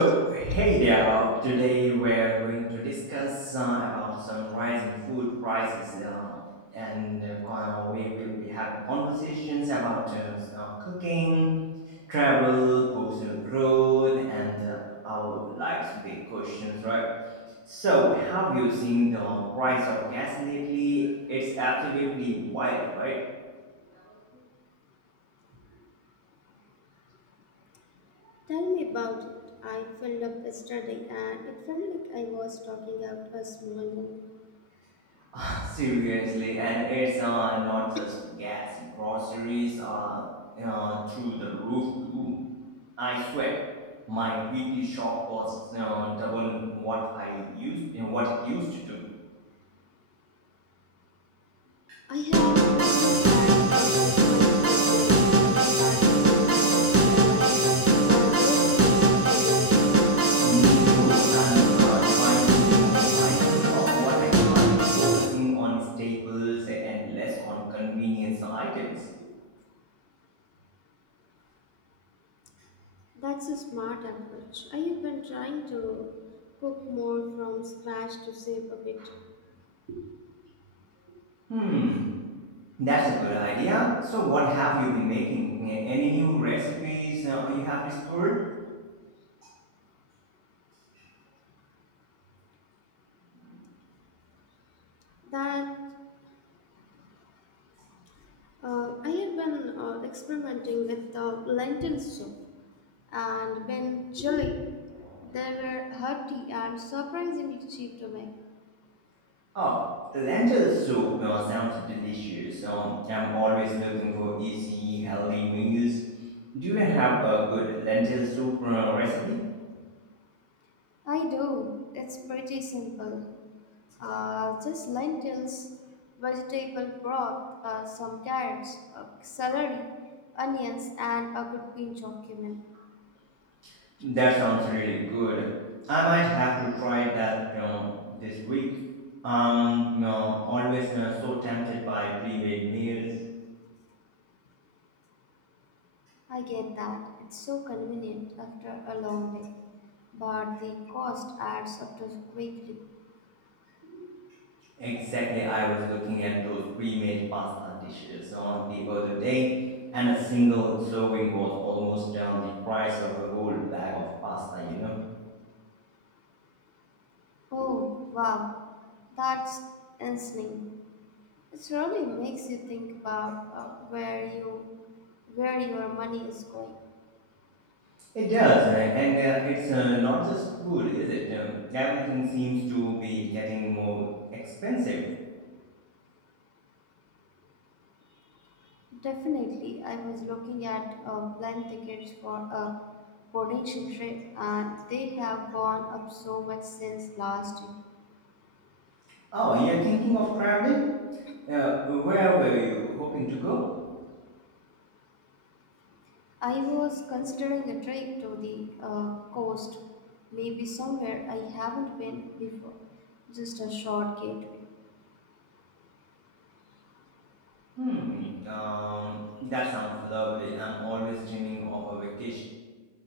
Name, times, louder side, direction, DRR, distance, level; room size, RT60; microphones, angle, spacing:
voice 1, 0.0-6.4 6.7-11.5 11.9-14.8 15.0-17.0 17.7-23.1 24.1-24.2 35.3-38.1 38.4-38.7 39.0-40.2 40.5-42.3 43.0-43.5 44.1-49.0 56.4-56.7 60.4-69.0 79.0-79.1 81.5-82.0 82.8-88.3 93.5-93.6 105.0-105.3 109.5-109.7 110.1-116.0 116.5-119.3 134.0-135.4 135.8-137.9 138.2-138.7 139.2-143.1 153.8-154.1 154.8-159.5 159.9-164.9 178.1-184.1 184.4-185.0 199.3-200.8 201.5-203.6 217.8-219.2 219.4-222.4, right 1 dB, 80° right, -6 dB, 1.6 m, -27 dB
voice 2, 28.5-29.3 29.6-34.2 52.1-57.5 58.1-59.7 73.2-76.1 76.6-78.9 95.3-95.7 98.6-102.3 103.1-104.7 105.2-108.3 121.1-121.7 121.9-123.2 124.0-125.6 126.2-127.3 127.6-129.1 129.4-129.9 130.4-132.6 146.3-147.0 147.3-149.5 150.1-152.8 167.5-168.4 169.2-169.6 170.0-170.6 171.5-174.6 175.3-176.7 189.0-192.7 193.3-197.7 206.4-209.7 210.3-212.7 213.3-214.3, left 5 dB, 65° left, 6 dB, 0.6 m, -33 dB
sound 1, 52.3-65.2, right 2 dB, 25° right, 0.3 m, -21 dB
9.1 x 5.5 x 2.9 m, 1.4 s
omnidirectional pair, 1.5 m